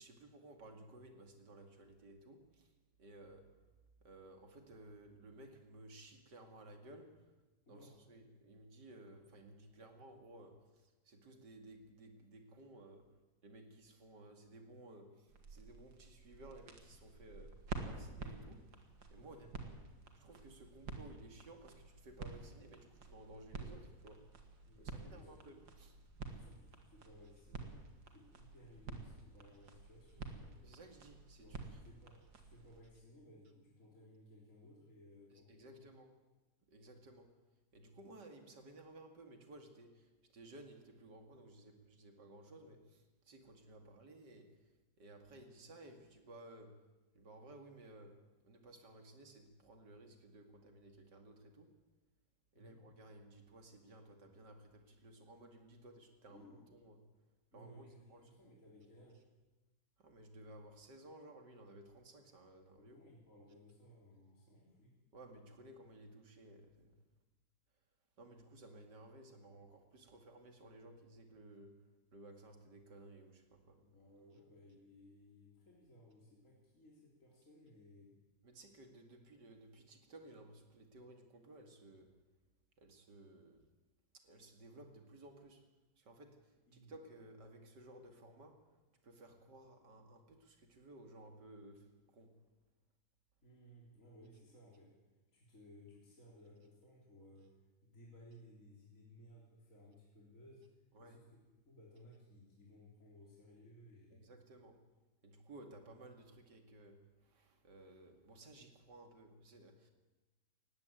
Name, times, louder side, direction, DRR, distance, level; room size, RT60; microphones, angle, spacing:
voice 1, 0.0-2.7 3.0-3.5 4.0-7.3 7.7-13.1 13.4-18.8 19.1-19.8 20.1-24.3 24.8-25.9 30.6-31.8 35.3-36.1 36.7-37.3 37.7-44.5 45.0-46.8 47.1-51.8 52.5-57.0 57.5-58.6 60.0-63.0 65.1-67.0 68.2-71.8 72.1-73.8 78.4-82.1 82.8-83.7 84.1-85.7 86.0-88.7 89.0-92.4 100.9-101.2 104.1-104.8 105.2-109.9, right 1 dB, 65° right, 5 dB, 2.9 m, -57 dB
sound 1, 15.3-32.8, right 4 dB, 85° right, 2.8 m, -50 dB
voice 2, 19.2-19.5 24.6-25.6 26.3-27.8 28.1-30.5 31.4-35.9 52.5-52.8 56.3-56.6 57.5-59.2 62.8-65.0 73.8-78.1 86.7-86.9 93.4-94.9 95.3-100.6 101.0-104.3, equal, 45° left, -4 dB, 3.9 m, -60 dB
19.0 x 15.5 x 9.3 m, 1.2 s
omnidirectional pair, 2.0 m